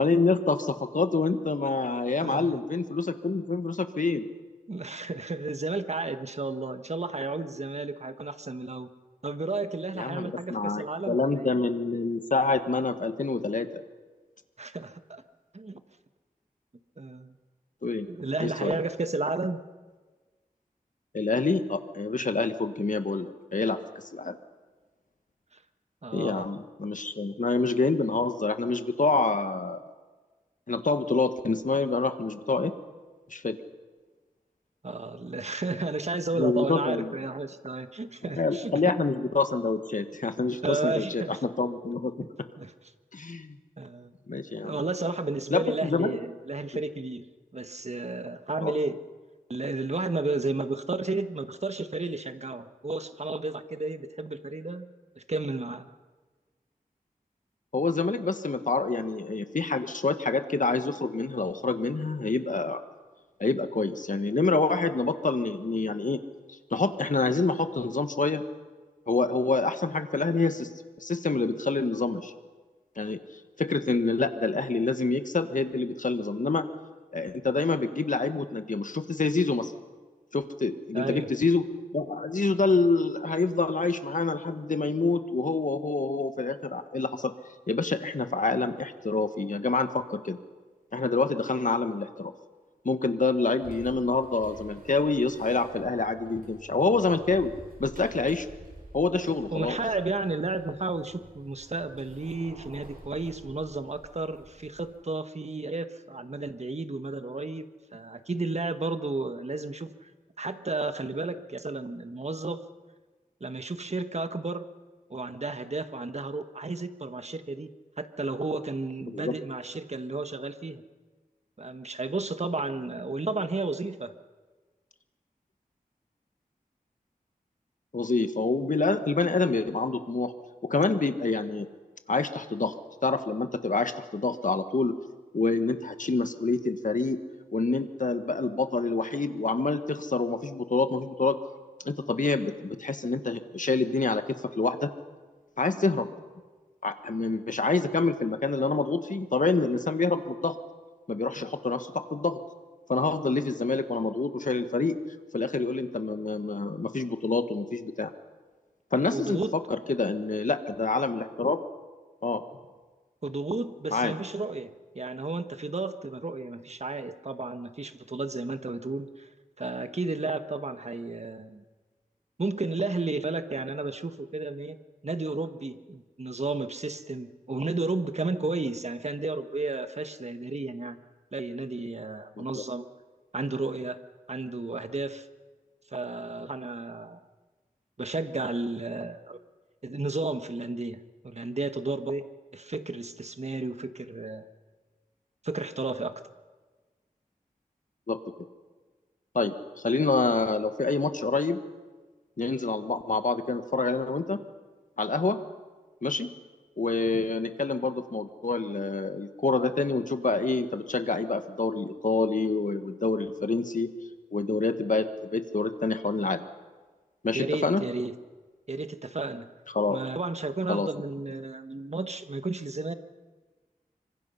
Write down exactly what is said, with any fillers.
خلينا نخطف صفقات وانت ما يا معلم فين فلوسك فين فين فلوسك فين؟ الزمالك عائد ان شاء الله، ان شاء الله هيعود الزمالك وهيكون احسن من الاول. طب برايك الاهلي يا عم انا هيعمل حاجه في كاس بسمع العالم؟ الكلام ده من من ساعة ما انا في ألفين وثلاثة. آه، وين ايه الاهلي هيعمل السؤال؟ في كاس العالم؟ الاهلي اه يا باشا، الاهلي فوق الجميع، بقول لك هيلعب في كاس العالم. ايه يا عم، اه احنا مش احنا مش جايين بنهزر، احنا مش بتوع احنا بتوع بطولات، كان اسمها ايه بقى؟ احنا مش بتوع ايه؟ مش فاكر. اه لا، انا مش عايز اقولها مش طبعا، انا بتوع عارف يا مش تمام. خليها، احنا مش بتوع سندوتشات احنا مش بتوع سندوتشات، احنا بتوع بطولات. آه، ماشي يا عم. والله صراحه بالنسبه لا لي بص الزمالك الاهلي الاهلي فريق كبير، بس آه، هعمل اه ايه؟ ال- الواحد ما بي... زي ما بيختار ايه، ما بيختارش الفريق اللي يشجعه، هو سبحان الله بيطلع كده ايه، بتحب الفريق ده بتكمل معاه. هو الزمالك بس متعر... يعني في حاجة شوية حاجات كده عايز يخرج منها، لو خرج منها هيبقى هيبقى كويس. يعني نمرة واحد نبطل ن... ن- يعني ايه نحط احنا عايزين نحط نظام شوية. هو هو احسن حاجة في الاهلي هي السيستم السيستم اللي بتخلي النظام ماشي. يعني فكرة ان لا ده الاهلي لازم يكسب هي دي اللي بتخلي النظام. انما آه، انت دايما بتجيب لعيب وتنجمه. شفت زي زيزو مثلا، شفت انت جبت ايوه زيزو. زيزو ده ال- هيفضل عايش معانا لحد ما يموت، وهو وهو وهو في الاخر ايه اللي حصل؟ يا باشا احنا في عالم احترافي يا جماعه، نفكر كده. احنا دلوقتي دخلنا عالم الاحتراف. ممكن ده اللعيب ينام النهارده زملكاوي يصحى يلعب في الاهلي عادي جدا، مش وهو زملكاوي بس ده اكل عيشه، هو ده شغله ومن خلاص. حق يعني اللاعب من حقه يشوف مستقبل ليه في نادي كويس منظم اكتر، في خطة، في اهداف على المدى البعيد والمدى القريب، فاكيد اللاعب برضه لازم يشوف. حتى خلي بالك مثلا الموظف لما يشوف شركة اكبر وعندها اهداف وعندها روح، عايز يكبر مع الشركة دي حتى لو هو كان بادئ بالظبط. مع الشركة اللي هو شغال فيها. مش هيبص طبعا، وطبعا هي وظيفة. وظيفه، والبني ادم بيبقى عنده طموح، وكمان بيبقى يعني عايش تحت ضغط. تعرف لما انت تبقى عايش تحت ضغط على طول، وان انت هتشيل مسؤوليه الفريق، وان انت بقى البطل الوحيد وعمال تخسر ومفيش بطولات مفيش بطولات، انت طبيعي بت- بتحس ان انت شايل الدنيا على كتفك لوحدك، عايز تهرب. ع- م- مش عايز اكمل في المكان اللي انا مضغوط فيه. طبيعي ان الانسان بيهرب من الضغط، ما بيروحش يحط نفسه تحت الضغط. فانا هفضل ليه في الزمالك وانا مضغوط وشايل الفريق، في الاخر يقول لي انت ما ما- ما- مفيش بطولات ومفيش بتاع. فالناس لازم وضغوط تفكر كده ان لا ده عالم الاحتراف. اه وضغوط بس معاك. مفيش رؤية. يعني هو انت في ضغط يبقى رؤية، مفيش عائد طبعا، مفيش بطولات زي ما انت بتقول. فاكيد اللاعب طبعا هي ممكن الاهلي فلك. يعني انا بشوفه كده ان ايه، نادي اوروبي بنظام بسيستم، ونادي اوروبي كمان كويس. يعني في انديه اوروبيه فاشله اداريا يعني، لا نادي آه، بالظبط. منظم، عنده رؤيه، عنده اهداف. فانا بشجع ال- النظام في الانديه، والانديه تدور بقى الفكر الاستثماري وفكر فكر احترافي اكتر. بالظبط كده. طيب خلينا لو في اي ماتش قريب ننزل على الب- مع بعض كده نتفرج عليه انا وانت على القهوه، ماشي؟ ونتكلم برضو في موضوع ال- الكوره ده تاني، ونشوف بقى ايه انت بتشجع ايه بقى في الدوري الايطالي والدوري الفرنسي والدوريات بقى بقيه الدوريات التانيه حوالين العالم. ماشي يا ريت اتفقنا؟ يا ريت يا ريت اتفقنا. خلاص. ما طبعا مش هيكون خلاص افضل من من ماتش ما يكونش للزمالك.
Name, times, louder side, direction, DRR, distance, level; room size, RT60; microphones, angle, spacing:
voice 1, 0.0-4.3 10.0-13.8 17.8-18.1 18.4-18.8 21.1-23.8 24.1-24.4 26.1-29.8 30.7-32.7 33.3-33.5 36.4-37.1 38.4-42.1 43.1-43.6 44.3-44.8 45.5-46.2 48.6-48.7 57.7-62.8 63.4-66.2 66.5-68.4 69.1-70.7 71.0-72.3 73.0-73.2 73.6-76.7 77.1-79.7 80.3-81.7 81.9-87.3 87.7-90.4 90.9-92.3 92.8-97.5 97.8-98.5 98.9-99.8 119.1-119.3 127.9-130.3 130.6-131.7 132.1-132.7 133.0-134.9 135.3-137.2 137.5-141.4 141.8-144.2 144.5-144.9 145.6-146.1 146.8-150.6 151.1-152.4 152.9-155.0 155.3-158.1 158.9-161.6 162.2-162.4 163.9-164.1 182.4-182.6 198.1-198.2 199.3-199.5 199.8-201.6 202.4-204.4 205.0-205.4 206.0-206.3 206.8-213.9 214.3-216.5 217.2-217.8 219.7-220.0 220.7-220.9, left 3 dB, 60° left, 9 dB, 1.4 m, -27 dB
voice 2, 2.2-2.5 4.7-8.9 9.2-11.5 14.6-15.2 15.5-15.8 17.0-17.3 18.1-19.6 24.2-24.4 26.0-26.4 34.8-38.7 40.6-41.4 42.6-42.7 43.8-44.1 44.6-47.3 47.5-49.0 49.5-54.9 55.2-55.9 80.9-81.3 99.5-110.1 110.4-112.6 113.4-114.7 115.1-117.7 118.0-120.8 121.6-124.1 159.1-159.6 163.2-169.3 169.6-171.6 172.4-174.8 175.0-181.0 181.3-182.9 183.3-184.0 184.3-185.3 185.9-187.2 188.0-189.4 189.8-194.5 195.4-196.2 217.3-218.1 218.7-219.5 219.9-222.9, right 3 dB, 50° right, 10 dB, 1.3 m, -32 dB
sound 1, 93.6-105.0, right 1 dB, 75° right, 7.8 m, -50 dB
26.0 x 24.5 x 5.7 m, 1.3 s
wide cardioid pair, 70°, 15 cm